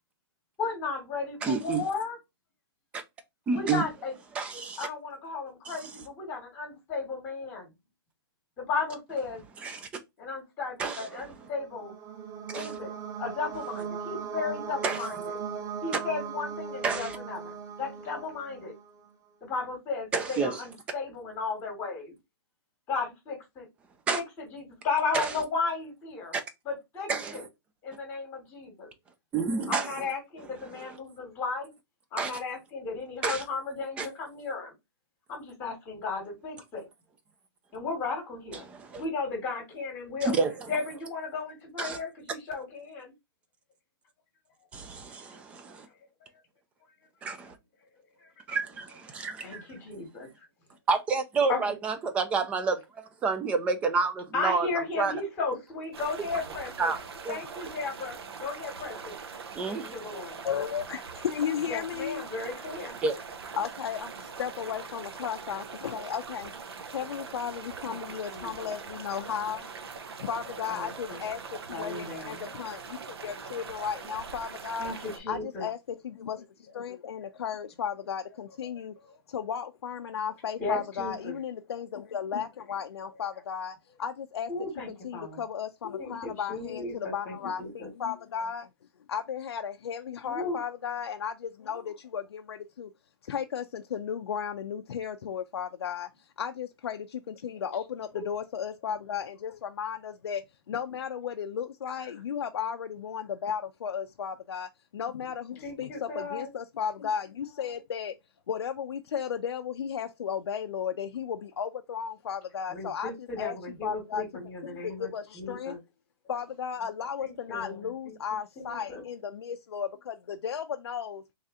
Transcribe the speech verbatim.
We're not ready for Mm-mm. war. Mm-mm. We got a, I don't want to call him crazy, but we got an unstable man. The Bible says an unstable, an unstable, what is it? A double-minded. He's very double-minded. He says one thing and he does another. That's double-minded. The Bible says that they yes. are unstable in all their ways. God, fix it. Fix it, Jesus. God, I don't know why he's here, but fix it in the name of Jesus. Mm-hmm. I'm not asking that the man lose his life. I'm not asking that any hurt, harm, or danger come near him. I'm just asking God to fix it. And we're radical here. We know that God can and will. Yes. Deborah, you want to go into prayer? Because you sure can. Thank you, Jesus. I can't do it right now because I got my little grandson here making all this noise. I hear him. He's to... so sweet. Go ahead, Precious. Uh, Thank you, Deborah. Go ahead, Precious. Mm-hmm. Can you hear me? Yes, very clear. Yes. Okay, I'm going to step away from the clock office. Okay. Heavenly Father, we come to you as humble as we know how. Father God, I just ask that you lay your hand upon each of your children right now, Father God. I just ask that you give us the strength and the courage, Father God, to continue to walk firm in our faith, yes, Father God, Jesus. Even in the things that we are lacking right now, Father God. I just ask that you continue you, to cover us from the crown of our head to the bottom of our feet, Father God. I've been had a heavy heart, Father God, and I just know that you are getting ready to take us into new ground and new territory, Father God. I just pray that you continue to open up the doors for us, Father God, and just remind us that no matter what it looks like, you have already won the battle for us, Father God. No matter who speaks up against us, Father God, you said that whatever we tell the devil, he has to obey, Lord, that he will be overthrown, Father God. So I just ask you, Father God, to continue to give us strength. Father God, allow us to not lose our sight in the midst, Lord, because the devil knows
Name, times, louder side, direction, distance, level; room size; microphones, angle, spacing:
voice 1, 0.6-2.2 3.5-4.1 4.8-7.7 8.6-9.4 10.2-11.9 12.5-12.9 13.2-15.4 15.8-17.5 17.8-18.7 19.4-22.1 22.9-23.7 24.1-24.2 24.5-26.3 26.6-27.4 27.8-28.9 29.7-31.7 32.1-34.7 35.3-36.9 37.7-38.7 39.0-40.3 40.7-43.1 48.2-48.3 49.4-50.3 51.5-51.6 54.3-56.9 57.3-59.1 59.6-60.4 61.7-63.0 67.9-68.0 68.3-68.7 70.7-71.3 71.7-72.4 74.8-75.7 77.3-77.4 80.6-81.4 84.5-85.4 86.0-87.9 90.2-90.6 98.1-98.2 105.6-106.5 112.7-115.1 115.3-115.8 117.2-118.1 118.6-119.0, left 4 dB, 20° left, 1.3 m, -35 dB
voice 2, 1.4-1.9 2.9-3.0 3.5-3.9 4.3-4.9 5.6-5.9 9.6-9.9 10.8-11.3 12.5-12.8 14.8-15.1 16.8-17.2 20.1-20.6 24.1-24.2 25.1-25.4 26.3-26.4 27.1-27.5 29.3-30.1 32.2-32.3 33.2-33.4 34.0-34.1 38.5-39.0 40.2-40.5 41.8-42.0 44.7-45.9 47.2-47.6 48.5-49.8 50.9-54.7 55.0-55.1 56.8-57.0 57.2-57.4 59.6-59.9 63.0-63.1, right 4 dB, 10° right, 0.4 m, -29 dB
sound 1, 11.3-19.0, right 6 dB, 40° right, 0.9 m, -39 dB
sound 2, 55.9-75.2, right 5 dB, 75° right, 0.8 m, -42 dB
voice 3, 60.4-62.2 63.6-66.5 66.9-69.7 70.2-71.4 71.7-75.0 75.3-78.9 79.3-84.5 84.9-88.7 89.1-92.9 93.3-100.4 100.7-108.1 108.5-113.6 113.8-114.2 114.6-115.8 116.3-121.2, left 7 dB, 90° left, 0.4 m, -35 dB
3.2 x 2.7 x 3.6 m
hypercardioid pair, 160°, 13 cm